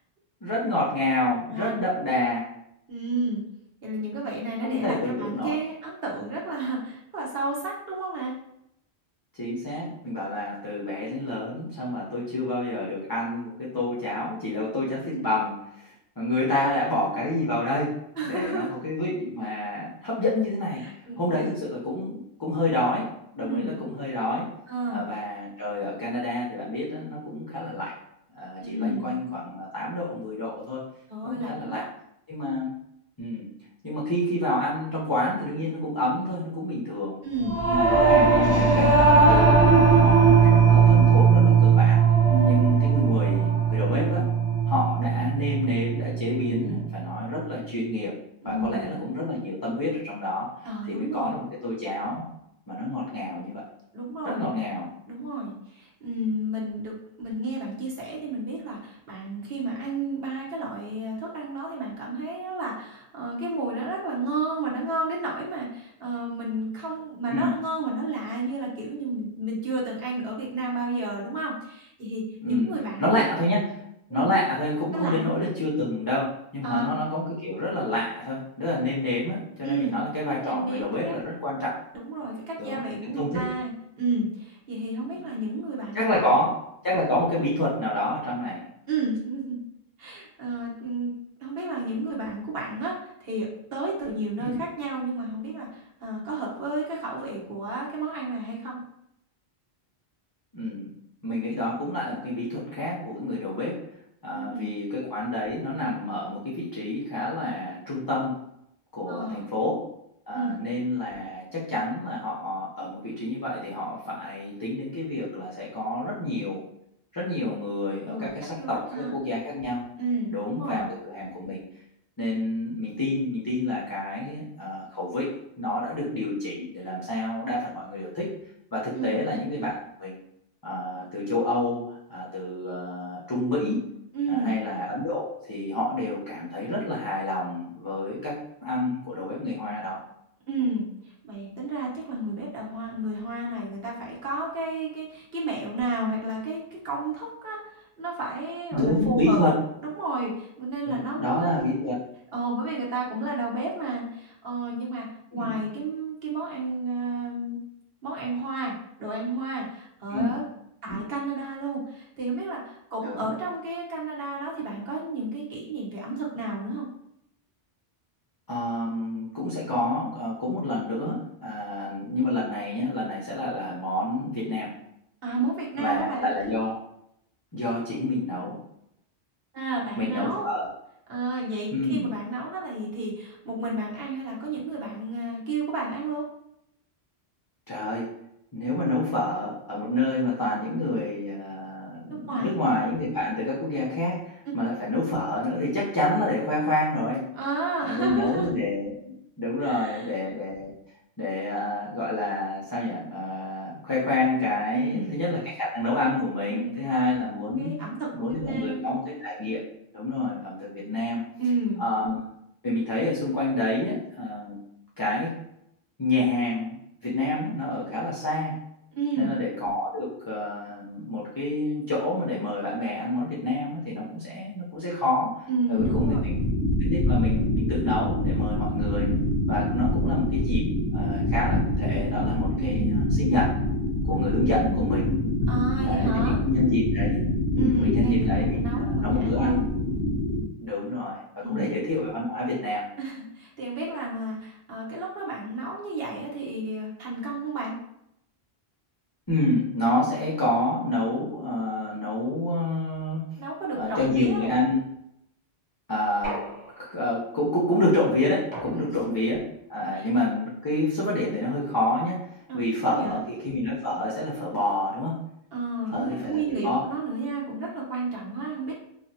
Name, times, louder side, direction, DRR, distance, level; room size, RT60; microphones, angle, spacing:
voice 1, 0.4-2.5 4.6-5.6 9.4-17.9 18.2-20.8 21.2-24.5 24.9-27.9 28.3-30.8 31.2-31.8 32.3-32.8 33.2-33.5 33.8-37.2 37.7-42.1 42.4-44.3 44.7-48.1 48.4-50.5 50.9-52.3 52.7-53.6 54.2-54.9 67.3-67.5 72.4-73.7 74.1-81.8 82.6-83.4 85.1-85.3 85.9-86.5 86.8-88.7 94.4-94.6 100.5-100.9 101.2-103.8 104.2-108.4 108.9-109.9 110.3-116.6 117.1-119.9 120.3-121.6 122.2-128.3 128.7-130.2 130.6-133.8 134.3-140.0 148.7-149.5 150.8-152.0 155.3-155.5 160.1-160.3 160.8-161.0 163.0-163.2 168.5-174.7 175.8-176.7 177.5-178.6 180.0-180.7 181.7-182.1 187.7-188.1 188.5-197.3 197.8-200.7 201.2-207.7 208.1-209.6 209.9-211.2 211.8-212.2 212.6-214.6 215.0-215.3 216.0-218.6 219.2-226.3 226.8-229.1 229.5-230.7 230.9-233.5 234.0-235.1 235.8-237.2 237.5-239.6 240.6-242.9 249.3-253.4 253.7-254.8 255.9-256.4 256.8-265.2 265.9-266.9, left 1 dB, 30° left, -5 dB, 0.4 m, -28 dB
voice 2, 1.5-1.8 2.9-3.4 3.8-8.4 15.0-15.2 16.5-16.8 18.2-18.7 20.8-21.4 23.4-23.7 24.7-25.1 28.6-29.1 31.1-31.9 37.2-37.6 42.3-42.5 46.4-46.8 48.4-49.0 50.6-51.3 53.9-54.5 55.1-73.2 74.1-74.3 74.9-75.4 76.6-77.0 79.6-80.0 80.4-81.1 81.9-86.3 88.9-89.6 90.0-91.1 91.4-98.8 104.3-104.8 109.1-109.5 110.3-110.6 118.0-119.1 120.0-120.9 128.9-129.3 134.1-134.6 140.5-140.9 141.2-149.4 149.8-151.6 152.3-157.6 158.0-160.4 160.8-166.9 175.2-176.3 179.5-180.5 181.1-186.3 192.1-192.6 197.4-198.5 199.6-200.1 204.7-205.1 206.5-207.2 207.6-208.9 211.4-211.8 218.9-219.4 225.5-226.3 232.5-232.9 235.5-236.4 237.6-239.6 241.4-241.7 243.0-247.8 253.4-254.5 258.7-259.0 259.9-260.0 262.5-263.2 265.5-268.7, right 2 dB, 65° right, -4 dB, 1.2 m, -31 dB
Singing / Musical instrument, 37.4-47.0, right 5 dB, 10° right, 1.1 m, -19 dB
sound 1, 225.8-240.4, left 1 dB, 65° left, 0.7 m, -25 dB
sound 2, 256.2-257.2 258.5-259.3, right 1 dB, 30° right, 0.7 m, -37 dB
2.9 x 2.3 x 2.7 m, 0.77 s
omnidirectional pair, 1.1 m